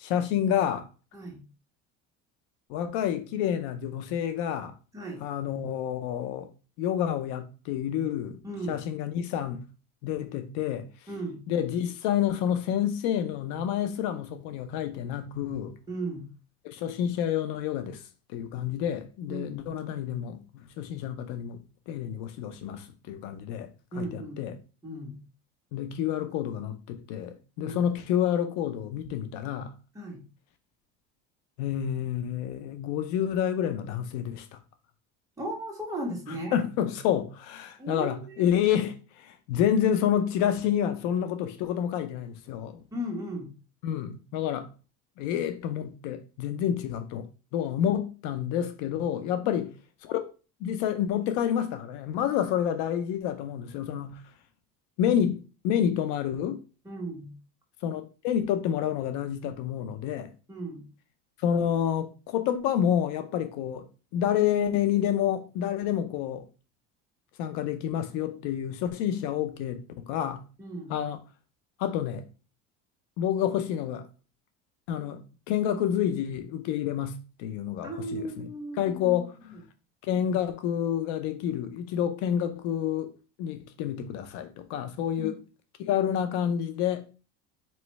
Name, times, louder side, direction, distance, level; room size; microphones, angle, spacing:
voice 1, 0.0-0.9 2.7-4.7 5.2-6.5 6.8-8.4 8.7-9.6 10.0-10.9 11.5-15.7 16.6-18.0 18.3-23.7 24.0-24.6 25.7-29.7 31.6-34.6 36.5-42.8 43.8-44.7 45.2-49.7 50.0-50.2 50.6-54.2 55.0-56.6 57.8-60.3 61.4-63.9 64.1-66.5 67.4-70.4 70.9-71.2 71.8-72.3 73.2-74.1 74.9-78.2 78.8-79.3 80.0-83.1 83.4-85.3 85.8-87.0, left 9 dB, 75° left, 0.6 m, -29 dB
voice 2, 1.1-1.4 4.9-5.3 8.4-8.9 11.1-11.4 15.9-16.3 19.3-19.5 23.9-24.4 24.8-25.2 27.6-27.8 29.9-30.2 35.4-36.6 37.8-38.6 42.9-43.6 49.4-49.6 56.8-57.3 60.5-60.9 70.6-71.0 77.8-79.6 85.2-85.3, right 1 dB, 10° right, 1.5 m, -36 dB
4.4 x 3.1 x 3.1 m
cardioid pair, 120°, 30 cm